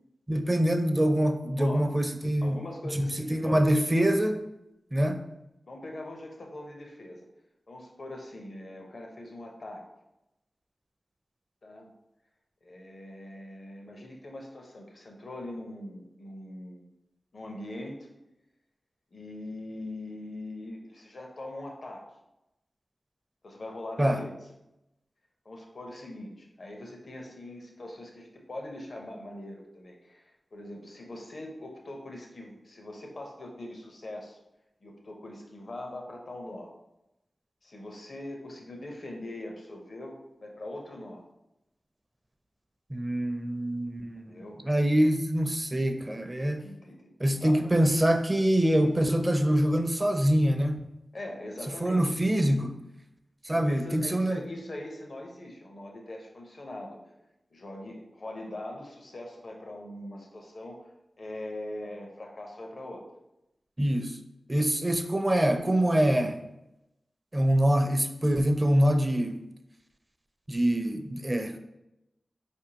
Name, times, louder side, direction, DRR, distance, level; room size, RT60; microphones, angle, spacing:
voice 1, 0.3-2.6 2.8-4.4 4.9-5.2 24.0-24.2 42.9-46.6 47.2-50.8 51.8-52.8 53.4-54.4 63.8-64.2 64.5-66.4 67.3-69.4 70.5-71.6, equal, 25° right, 7 dB, 0.5 m, -25 dB
voice 2, 1.6-1.9 2.4-3.6 5.7-7.3 7.7-9.9 11.6-11.9 12.6-16.9 17.3-18.1 19.1-22.1 23.4-24.3 25.4-34.4 34.8-36.7 37.6-41.2 44.1-44.7 46.6-47.8 51.1-52.2 53.5-57.0 57.5-60.9 61.2-63.0, left 1 dB, 65° left, 1 dB, 0.8 m, -42 dB
4.7 x 3.5 x 2.9 m, 0.90 s
cardioid pair, 40°, 0 cm